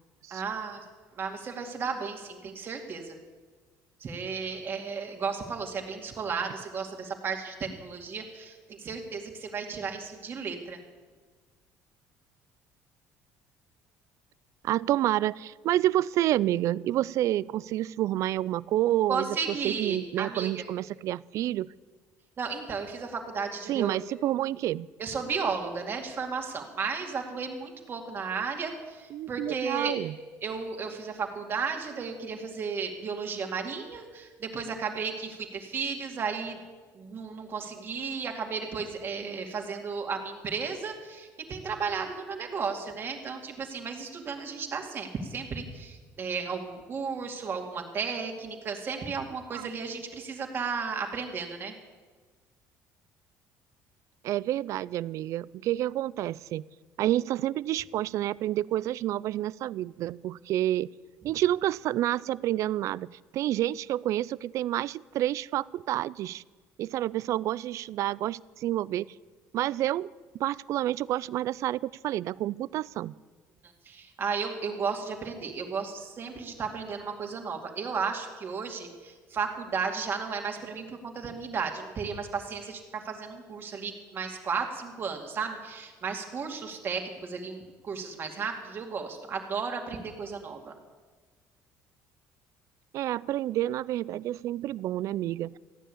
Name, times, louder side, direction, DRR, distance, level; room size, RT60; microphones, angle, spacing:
voice 1, 0.3-0.9 1.1-3.2 4.0-10.8 19.1-20.6 22.4-24.0 25.0-30.0 30.4-36.6 36.9-51.7 73.8-90.7, right 5 dB, 40° right, 3 dB, 2.4 m, -34 dB
voice 2, 14.6-19.4 19.6-21.7 23.7-24.9 29.1-30.1 49.5-49.7 54.2-56.7 57.0-60.9 61.2-66.4 66.8-69.1 69.5-73.1 92.9-95.6, right 13 dB, 60° right, 21 dB, 0.4 m, -29 dB
15.0 x 10.0 x 8.5 m, 1.4 s
cardioid pair, 120°, 6 cm